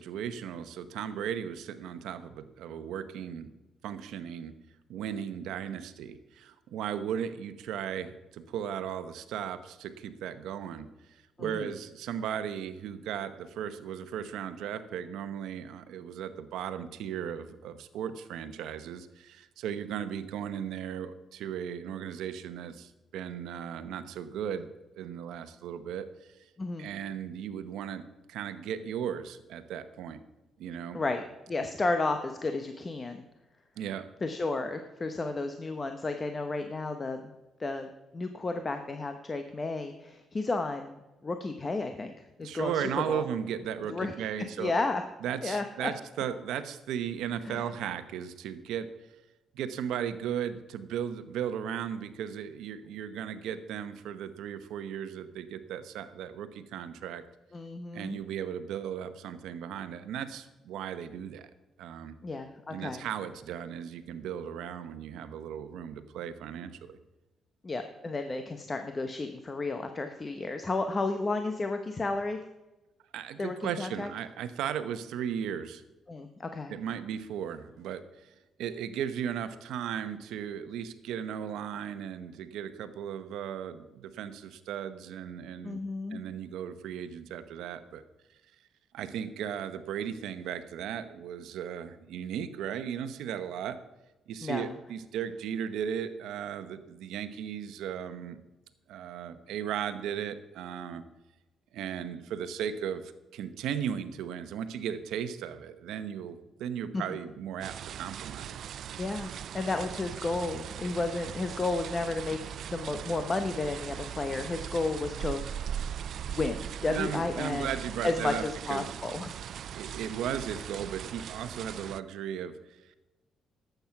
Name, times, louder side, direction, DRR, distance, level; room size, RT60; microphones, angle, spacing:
voice 1, 0.0-3.5 3.8-4.5 4.9-24.7 25.0-26.3 26.8-28.0 28.3-30.2 30.6-31.0 33.8-34.0 42.4-44.7 45.2-48.9 49.5-57.2 57.9-61.5 61.8-62.2 62.7-67.0 73.1-75.8 76.7-78.3 78.6-85.8 86.1-88.0 88.9-93.8 94.3-98.4 98.9-101.0 101.7-108.6 116.9-119.0 119.4-123.0, right 9 dB, 85° right, 11 dB, 0.9 m, -36 dB
voice 2, 11.4-11.7 26.6-26.9 30.9-33.2 34.2-37.3 37.6-37.9 38.1-42.1 42.4-43.2 43.9-44.1 44.6-45.0 45.4-45.9 47.4-47.6 57.5-58.2 62.2-63.1 67.6-72.4 73.4-74.1 76.1-76.7 85.6-86.2 94.4-94.8 106.9-107.0 109.0-115.7 116.3-117.7 118.0-119.3, left 3 dB, 30° left, 7 dB, 0.9 m, -32 dB
sound 1, 107.6-122.0, right 9 dB, 65° right, 0.3 m, -40 dB
12.0 x 8.0 x 5.8 m, 1.0 s
cardioid pair, 90°, 0 cm